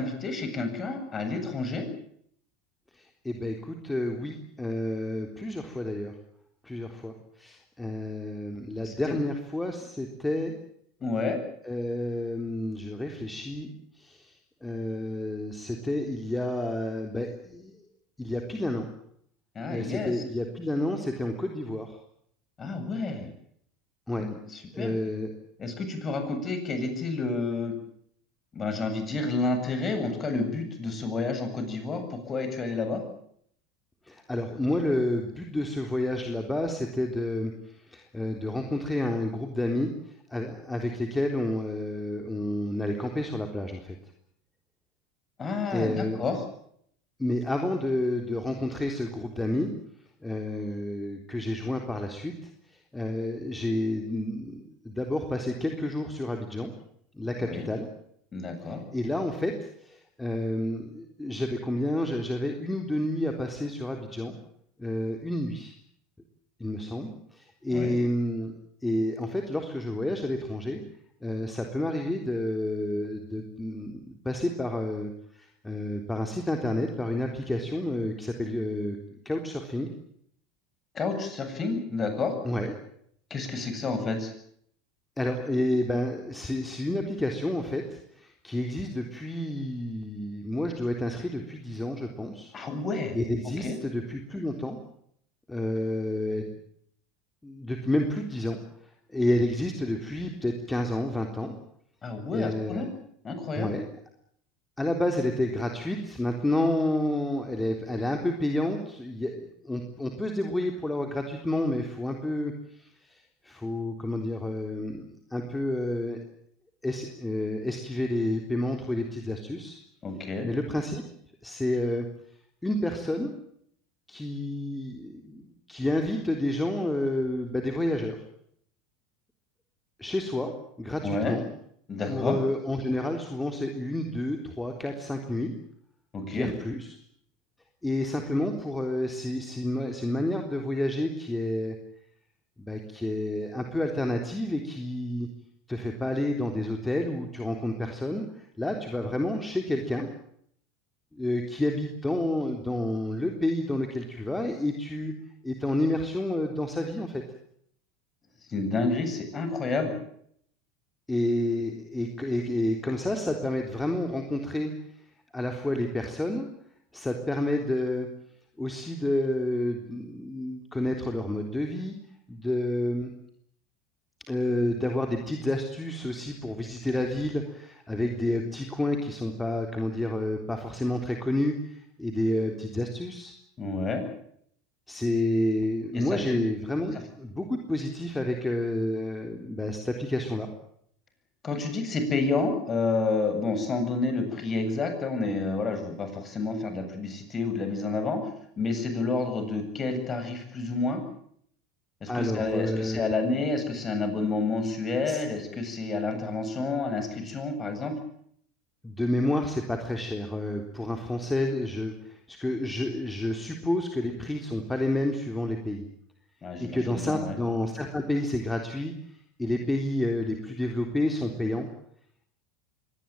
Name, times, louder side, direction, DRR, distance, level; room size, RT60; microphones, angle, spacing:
voice 1, 0.0-1.9 8.8-9.2 11.0-11.4 19.5-20.2 22.6-23.3 24.2-24.9 25.6-27.7 28.5-33.0 45.4-46.4 57.4-57.7 58.3-58.8 67.7-68.0 80.9-82.3 83.3-84.3 92.5-93.2 93.6-93.8 102.0-102.9 103.2-103.7 120.0-120.5 131.0-131.3 131.9-132.4 136.1-136.5 158.5-159.9 183.6-184.0 185.9-186.4 191.4-198.3 198.6-201.0 202.0-207.9 216.4-217.4, left 3 dB, 30° left, 7 dB, 8.0 m, -30 dB
voice 2, 2.9-6.1 6.6-10.5 11.6-17.7 18.2-18.9 19.7-22.0 24.1-24.3 24.7-25.3 34.1-39.9 40.3-43.9 45.7-46.2 47.2-49.7 50.2-52.5 52.9-56.7 57.1-57.9 58.7-64.3 64.8-65.7 66.6-68.5 68.8-70.8 71.2-79.0 79.3-79.9 82.4-82.7 85.2-92.5 93.1-94.8 95.5-96.5 97.4-98.6 99.1-101.5 102.3-102.9 103.5-103.9 104.8-116.2 116.8-119.8 120.4-121.0 121.4-122.1 122.6-123.3 124.1-128.2 130.0-130.5 130.8-131.5 132.0-135.5 136.2-136.9 137.8-141.8 142.6-145.3 145.7-150.1 151.1-155.1 155.4-157.2 161.1-164.7 165.3-166.5 166.9-168.1 168.6-171.9 172.3-173.1 174.3-183.3 184.9-190.5 202.1-203.2 205.1-205.2 208.8-215.8 216.6-221.7, left 1 dB, 10° left, 2 dB, 3.7 m, -30 dB
23.5 x 19.0 x 9.1 m, 0.67 s
hypercardioid pair, 80°, 0 cm